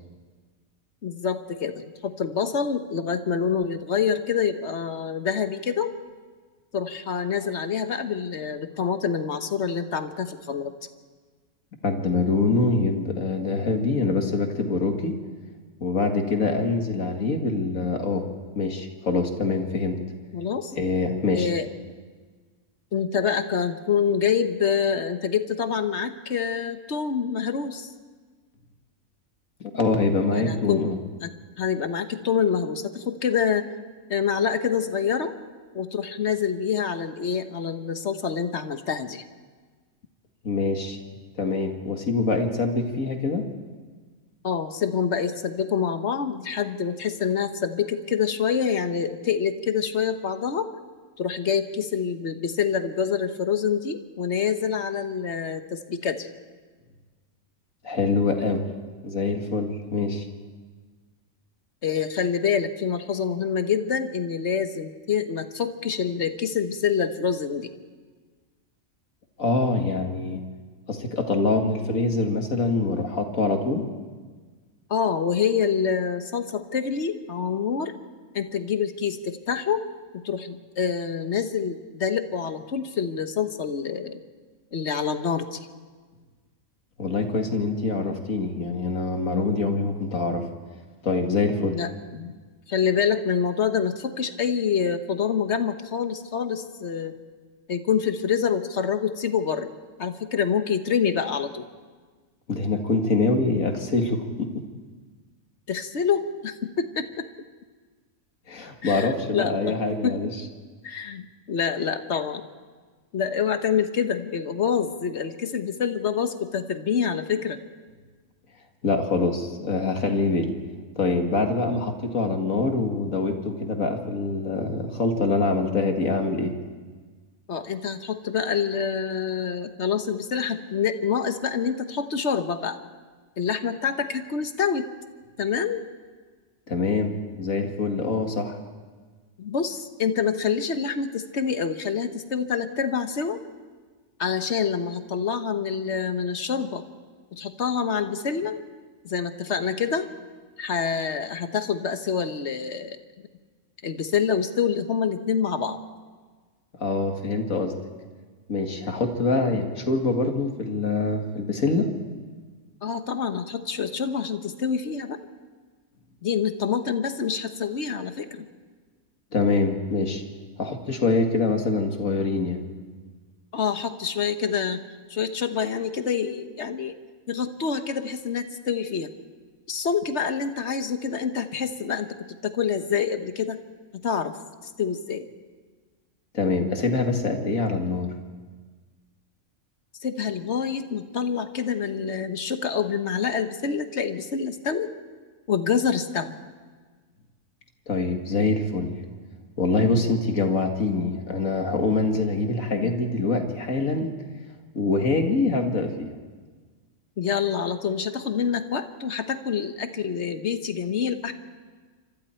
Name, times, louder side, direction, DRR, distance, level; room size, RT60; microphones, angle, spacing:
voice 1, 1.0-5.9 6.7-10.7 20.3-20.7 21.3-21.7 22.9-27.9 30.3-30.9 31.2-31.3 31.6-33.7 34.1-35.3 35.7-39.2 44.4-50.7 51.2-56.3 61.8-67.7 74.9-77.9 78.3-79.8 80.1-84.2 84.7-85.6 91.7-92.3 92.7-97.1 97.7-99.7 100.0-101.7 105.7-107.3 108.8-109.8 110.0-110.3 110.8-112.4 113.1-117.6 127.5-132.8 133.4-134.9 135.4-135.8 139.4-143.4 144.2-146.8 147.3-148.6 149.0-150.1 150.6-153.0 153.8-155.8 162.8-165.2 166.2-168.5 173.5-177.0 177.3-179.1 179.7-183.6 183.9-184.3 184.6-185.3 190.0-194.9 195.5-196.4 202.8-202.9 207.2-211.3, left 7 dB, 60° left, 9 dB, 1.4 m, -26 dB
voice 2, 11.8-15.2 15.8-18.3 18.6-20.0 20.7-21.5 29.6-31.0 40.4-41.0 41.4-43.5 57.8-58.6 59.0-60.3 69.4-70.4 70.9-73.9 87.0-90.5 91.0-91.8 102.5-104.6 108.5-110.3 118.8-120.5 121.0-126.6 136.7-138.6 156.8-157.7 158.5-161.9 169.3-170.2 170.6-172.6 186.3-188.1 197.9-199.0 199.6-204.1 204.7-206.1, left 3 dB, 80° left, 4 dB, 2.4 m, -24 dB
27.5 x 25.0 x 4.5 m, 1.4 s
omnidirectional pair, 1.4 m